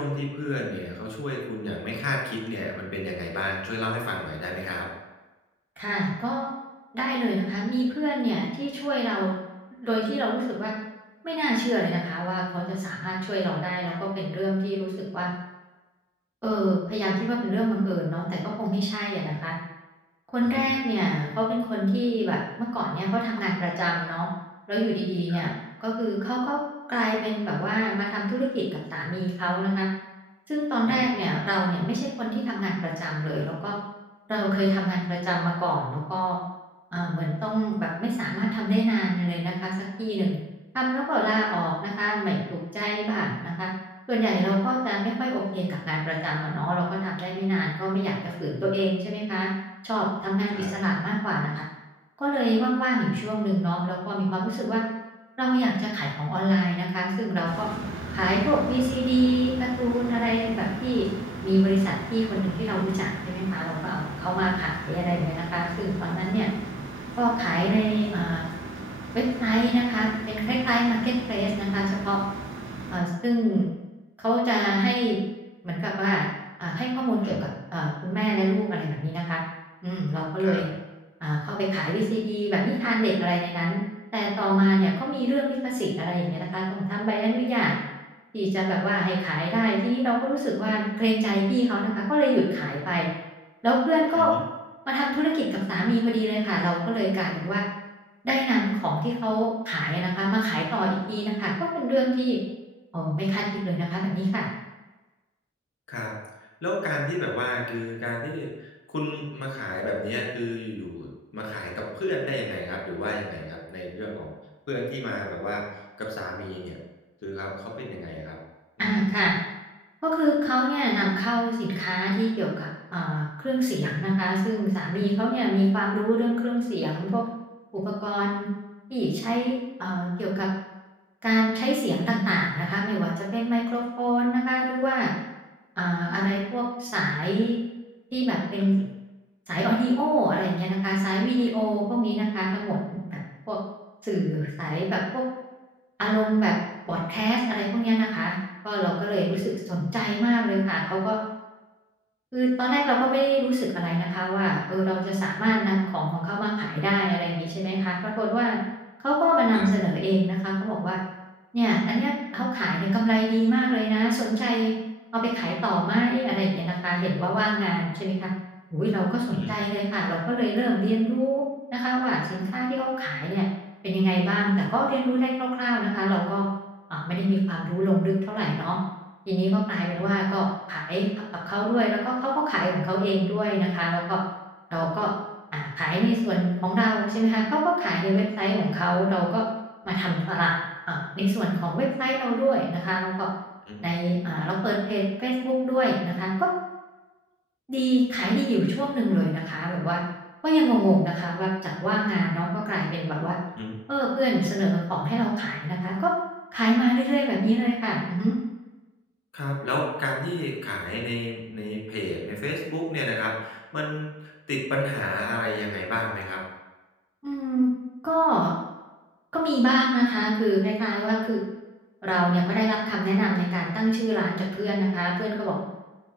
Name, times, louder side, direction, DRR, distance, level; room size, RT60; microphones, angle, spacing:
voice 1, 0.0-4.9 20.4-20.7 25.3-25.4 30.8-31.1 50.5-50.7 77.2-77.4 80.4-80.6 94.1-94.4 105.9-106.1 106.4-114.3 114.7-116.8 117.2-118.4 118.8-119.0 138.7-138.9 159.5-159.7 169.3-169.5 179.9-180.0 193.7-193.8 203.5-203.7 209.3-216.4, left 1 dB, 80° left, 0 dB, 0.5 m, -31 dB
voice 2, 5.8-6.5 6.9-9.3 9.8-10.7 11.2-15.3 16.4-19.6 20.3-24.3 24.7-25.5 25.8-26.6 26.9-28.6 28.9-29.9 30.5-33.7 34.3-36.4 36.9-39.7 40.0-40.4 40.7-43.7 44.1-49.5 49.8-51.6 52.2-54.8 55.4-57.7 58.1-61.1 61.4-66.5 67.2-68.4 69.1-72.2 72.9-73.7 74.2-75.2 75.6-76.3 76.6-79.4 79.8-80.7 81.2-83.8 84.1-87.7 88.3-93.1 93.6-94.3 94.9-97.6 98.2-102.4 102.9-104.5 118.8-119.3 120.0-127.2 128.0-128.5 128.9-130.5 131.2-135.1 135.8-137.6 138.1-138.7 139.5-143.2 143.5-143.6 144.0-145.2 146.0-146.5 146.9-148.4 148.6-151.2 152.3-158.6 159.0-161.0 161.5-164.7 165.1-168.3 168.7-171.4 171.7-173.5 173.8-176.4 176.9-178.8 179.3-181.1 181.5-184.2 184.7-185.1 185.5-189.4 189.8-190.6 190.9-193.3 193.8-196.5 197.7-200.0 200.4-203.4 203.9-206.1 206.5-208.4 217.2-217.7 218.0-218.5 219.3-221.4 222.0-225.6, right 1 dB, 10° right, -5 dB, 0.4 m, -25 dB
sound 1, 57.4-73.0, right 2 dB, 75° right, 0.3 m, -36 dB
2.6 x 2.2 x 2.3 m, 1.1 s
head